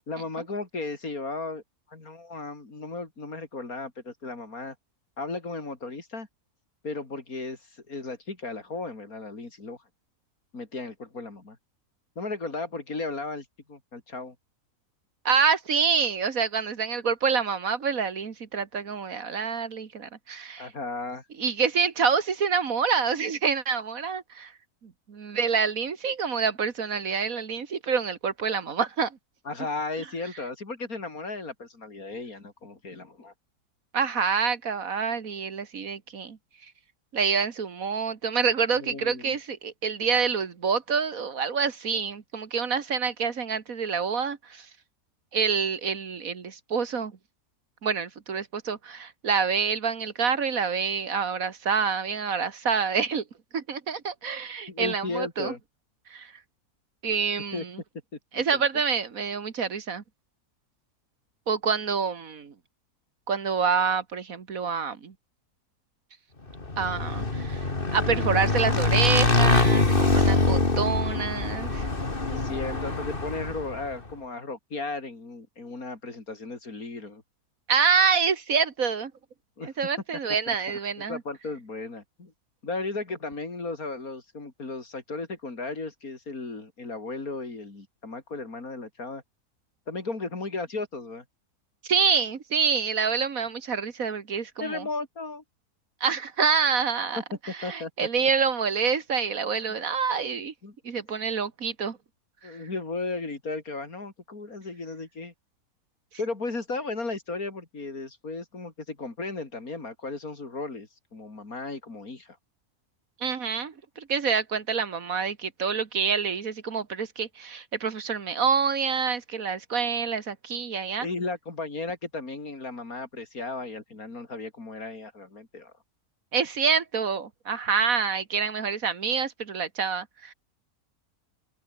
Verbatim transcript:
La mamá como que se llevaba, ah, no, ah, no me, no me recordaba, pero es que la mamá habla con el motorista, pero porque es, es la chica, la joven, ¿verdad? La Lindsay Lohan, metida en el cuerpo de la mamá. No me recordaba por qué le hablaba al chico, al chavo. Ah, sí, o sea, cuando está en el cuerpo de la mamá, pues la Lindsay trata como de hablarle y que nada. Ajá. Y que si el chavo sí se enamora, o sea, se enamora de la Lindsay, como la personalidad de la Lindsay, pero en el cuerpo de la mamá. Ajá, es cierto. Sí, porque se enamora de la personalidad de ella, ¿no? Como que de la mamá. Ajá, cabal, y él así de que la lleva en su moto. Me recuerdo que creo que Mm, es eh, el día de los votos o algo así, como que una cena que hacen antes de la boda, el, el, el esposo, bueno, el futuro esposo, la ve, él va en el carro y la ve abrazada, bien abrazada de él en es la moto. cierto. Y, mm, Es esa parte cierto. me, me dio mucha risa. O cuando, mm, cuando va, por ejemplo, a, a, a perforarse las orejas, con las botonas. Es cierto, hasta te pone a, ro- a- como a rockear en, en una presentación de su libro. Ah, es cierto. Esa parte es buena, es Esa buena. parte es buena. Da risa que también los, a- los, como que los actores secundarios, que es el, el abuelo y el chamaco, el hermano de la chava, también como que son muy graciosos, ¿verdad? Sí, sí, el abuelo me da mucha risa porque es como, ¡Terremoto! ajá, el niño lo molesta y el abuelo, ay, y se pone loquito. Se puede gritar que va, no, que cúbranse, que no sé qué. Pero pues está buena la historia porque después como que se comprenden también, ¿va? Cuáles son sus roles como mamá y como hija. Ujú, porque se da cuenta la mamá de que todo lo que ella le dice, así como, pero es que el profesor me odia, es que la escuela es aquí y allá. Y la compañera que también la mamá apreciaba y al final no sabía cómo era ella realmente, ¿va? Es cierto, ajá, y que eran mejores amigas, pero la chava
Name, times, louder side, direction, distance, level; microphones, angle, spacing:
voice 1, 0.1-1.6 1.9-4.7 5.2-6.3 6.8-9.8 10.5-11.6 12.2-14.4 20.6-21.2 29.4-33.3 38.7-39.4 54.7-55.6 57.5-57.6 58.3-58.6 69.8-70.6 72.3-77.2 79.6-79.7 80.5-80.8 81.1-82.3 82.6-89.2 89.9-91.2 94.6-95.4 97.6-98.3 100.6-101.0 102.4-105.3 106.2-112.4 121.0-125.7, left 3 dB, 65° left, 4.3 m, -35 dB
voice 2, 15.3-20.7 21.4-24.5 24.8-29.2 33.9-36.4 37.1-44.7 45.3-47.1 47.8-53.2 53.5-55.5 56.1-56.3 57.0-57.7 58.3-60.0 61.5-62.5 63.3-65.1 66.8-67.7 67.9-71.9 77.7-79.1 79.6-81.2 91.8-94.9 96.0-97.2 97.4-100.5 100.8-102.0 102.4-102.5 113.2-121.1 126.3-130.3, right 6 dB, 65° right, 2.0 m, -27 dB
Motorcycle / Engine, 66.6-73.9, left 3 dB, 35° left, 2.9 m, -24 dB
omnidirectional pair, 1.6 m